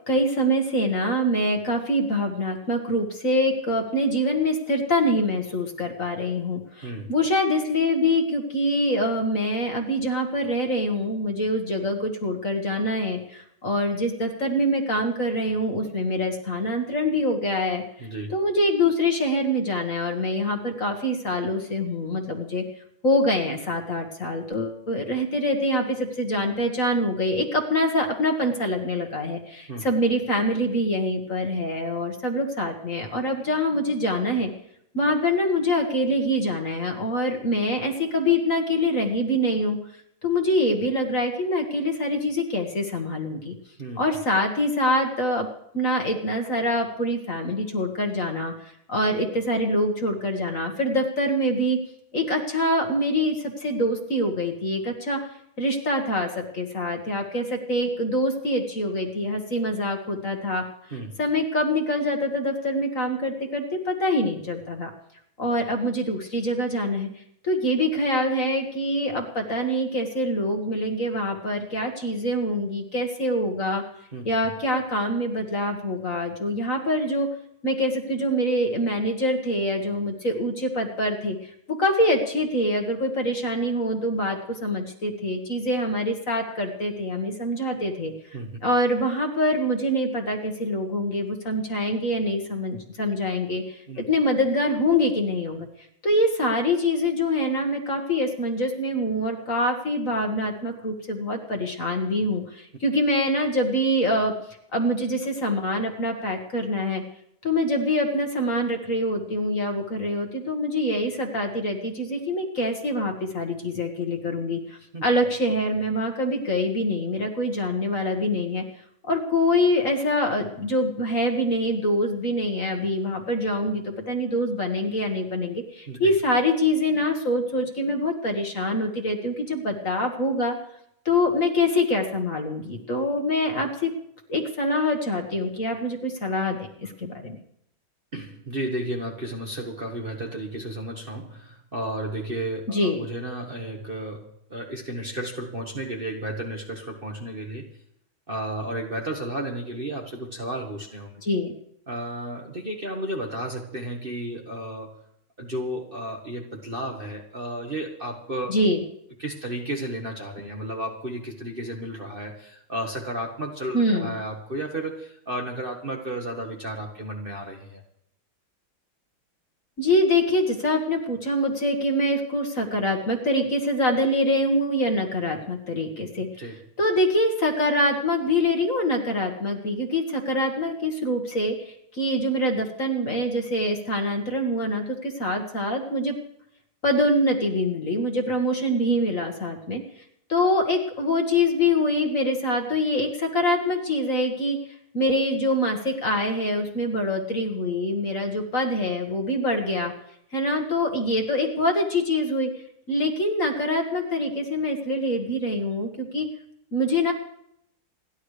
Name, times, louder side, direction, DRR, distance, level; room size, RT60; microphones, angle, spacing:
voice 1, 0.1-17.8 18.3-22.6 23.0-34.5 34.9-39.8 40.2-43.6 44.0-45.5 45.7-51.8 52.1-55.3 55.6-60.7 61.2-64.9 65.4-67.1 67.4-73.8 74.3-77.3 77.6-81.4 81.7-88.1 88.6-95.7 96.0-104.3 104.7-107.0 107.4-118.6 119.0-130.6 131.1-133.9 134.3-137.4 142.7-143.0 151.2-151.5 158.5-158.8 163.7-164.1 169.8-176.3 176.8-186.1 186.8-189.8 190.3-194.6 194.9-199.9 200.3-202.5 202.9-206.3 206.7-207.1, left 1 dB, 40° left, 3 dB, 2.0 m, -25 dB
voice 2, 18.0-18.3 29.7-29.8 43.8-44.0 60.9-61.1 74.1-74.2 88.3-88.6 93.9-94.0 114.9-115.0 125.9-126.1 138.1-147.7 148.3-151.2 151.9-155.0 155.4-158.5 159.2-167.8 176.4-176.6, right 1 dB, 30° right, 0 dB, 1.5 m, -33 dB
29.0 x 11.5 x 3.3 m, 0.73 s
omnidirectional pair, 2.2 m